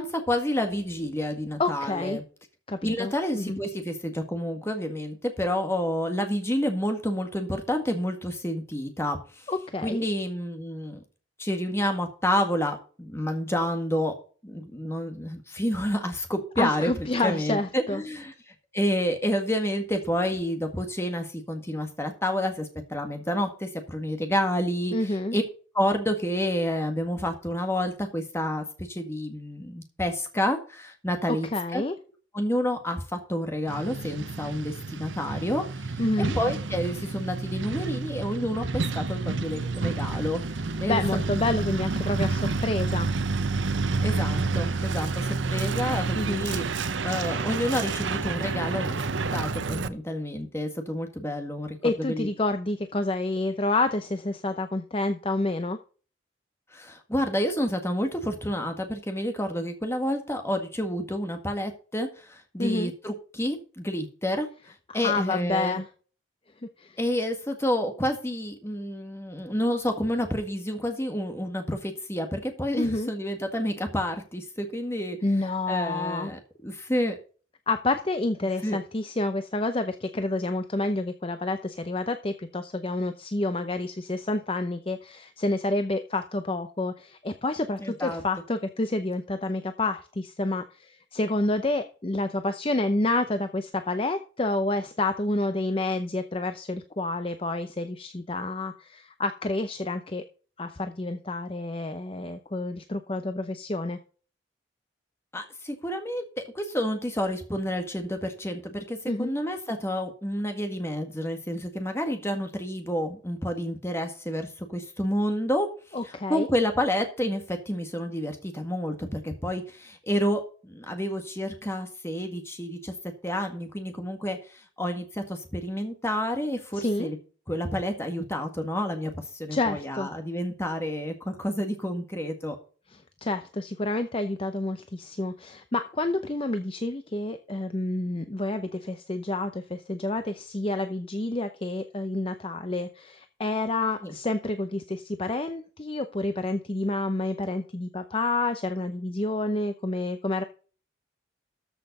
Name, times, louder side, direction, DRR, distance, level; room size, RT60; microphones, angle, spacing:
voice 1, 0.0-2.2 2.8-9.2 9.8-11.0 11.4-14.2 14.4-16.9 17.2-18.3 18.7-24.9 25.3-25.4 25.8-31.5 31.7-31.8 32.3-34.7 35.0-35.6 36.3-40.4 40.8-41.2 44.0-49.0 49.3-52.3 56.7-64.5 64.9-65.8 67.0-75.2 75.7-77.2 78.6-78.8 87.8-88.2 105.3-115.7 116.0-122.9 123.2-127.2 127.5-132.6 144.0-144.1, equal, 15° left, 5 dB, 1.8 m, -29 dB
voice 2, 1.6-2.2 2.7-3.6 9.5-10.0 16.6-18.0 24.9-25.4 31.3-31.9 36.0-36.4 40.9-43.1 46.1-46.4 51.8-55.8 62.6-62.9 64.9-65.9 66.8-67.0 72.8-73.1 75.2-76.3 77.7-100.2 100.6-104.0 109.1-109.3 115.9-116.5 126.7-127.1 129.5-130.1 132.9-150.4, left 2 dB, 30° left, 9 dB, 0.6 m, -29 dB
Truck, 33.7-49.9, right 3 dB, 85° right, 0.7 m, -29 dB
13.5 x 5.7 x 5.4 m, 0.39 s
head